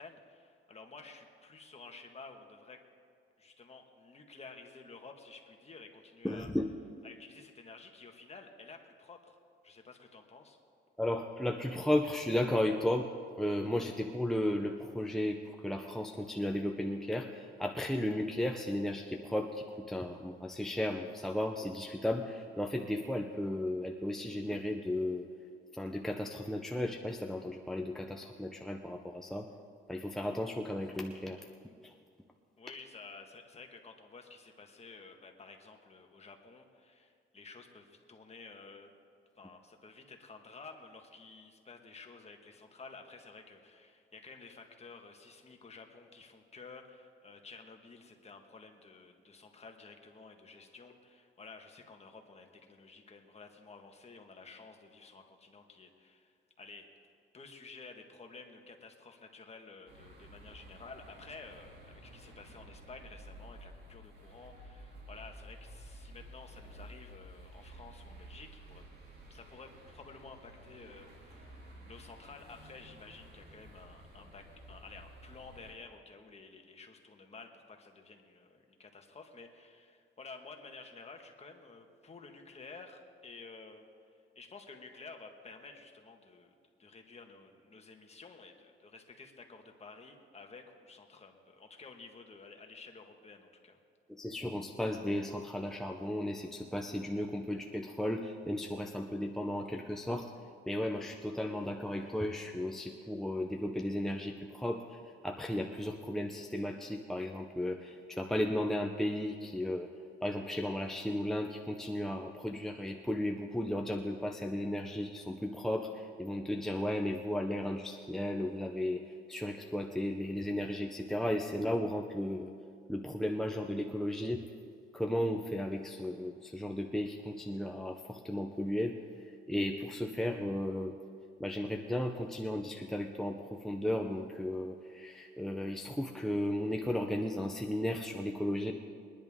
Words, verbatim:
Alors moi, je suis plus sur un schéma où on devrait justement nucléariser l'Europe, si je puis dire, et continuer à, à utiliser cette énergie qui, au final, est la plus propre. Je sais pas ce que tu en penses. Alors, la plus propre, je suis d'accord avec toi. Euh, moi, j'étais pour le, le projet pour que la France continue à développer le nucléaire. Après, le nucléaire, c'est une énergie qui est propre, qui coûte un, bon, assez cher, bon, ça va, c'est discutable. Mais en fait, des fois, elle peut, elle peut aussi générer de, enfin, de catastrophes naturelles. Je sais pas si tu avais entendu parler de catastrophes naturelles par rapport à ça. Enfin, il faut faire attention quand même avec le nucléaire. Oui, ça, c'est c'est vrai que quand on voit ce qui s'est passé, euh, bah, par exemple, euh, au Japon, les choses peuvent vite tourner, euh, enfin, ça peut vite être un drame lorsqu'il se passe des choses avec les centrales. Après, c'est vrai qu'il y a quand même des facteurs euh, sismiques au Japon qui font que euh, Tchernobyl, c'était un problème de, de centrale directement et de gestion. Voilà, je sais qu'en Europe, on a une technologie quand même relativement avancée. On a la chance de vivre sur un continent qui est, allez, peu sujet à des problèmes de catastrophes naturelles euh, de, de manière générale. Après, euh, avec ce qui s'est passé en Espagne récemment, avec la coupure de courant, voilà, c'est vrai que si maintenant ça nous arrive euh, en France ou en Belgique, pourrait, ça pourrait probablement impacter euh, nos centrales. Après, j'imagine qu'il y a quand même un, un, bac, un, allez, un plan derrière au cas où les, les, les choses tournent mal pour pas que ça devienne une, une catastrophe. Mais voilà, moi de manière générale, je suis quand même euh, pour le nucléaire et, euh, et je pense que le nucléaire va permettre justement de de réduire nos, nos émissions et de, de respecter cet accord de Paris avec ou sans Trump, en tout cas au niveau de, à l'échelle européenne en tout cas. C'est sûr, on se passe des centrales à charbon, on essaie de se passer du mieux qu'on peut du pétrole, même si on reste un peu dépendant en quelque sorte. Mais ouais, moi je suis totalement d'accord avec toi et je suis aussi pour euh, développer des énergies plus propres. Après, il y a plusieurs problèmes systématiques, par exemple, euh, tu vas pas aller demander à un pays qui, euh, par exemple, je sais pas moi, la Chine ou l'Inde, qui continue à produire et polluer beaucoup, de leur dire de passer à des énergies qui sont plus propres. Ils vont te dire, ouais, mais vous, à l'ère industrielle, vous avez surexploité les, les énergies, et cetera. Et c'est là où rentre le, le problème majeur de l'écologie. Comment on fait avec ce, ce genre de pays qui continue à fortement polluer. Et pour ce faire, euh, bah, j'aimerais bien continuer à en discuter avec toi en profondeur. Donc, euh, euh, il se trouve que mon école organise un séminaire sur l'écologie.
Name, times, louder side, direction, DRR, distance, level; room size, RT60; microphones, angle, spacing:
voice 1, 0.0-2.8 3.4-6.5 7.0-9.4 9.6-10.6 32.6-38.9 39.4-56.9 57.3-68.8 69.3-86.5 86.8-93.8, left 4 dB, 30° left, 4 dB, 1.7 m, -52 dB
voice 2, 6.2-6.7 11.0-13.1 13.4-25.2 25.7-29.5 29.9-31.4 31.8-31.9 94.1-100.3 100.7-105.0 105.2-109.9 110.2-119.0 119.3-122.5 122.9-124.4 124.9-129.0 129.5-130.9 131.4-138.7, left 1 dB, ahead, 2 dB, 0.7 m, -34 dB
sound 1, 59.9-75.7, right 1 dB, 55° right, 3.3 m, -53 dB
22.0 x 10.5 x 3.7 m, 2.3 s
cardioid pair, 90°, 20 cm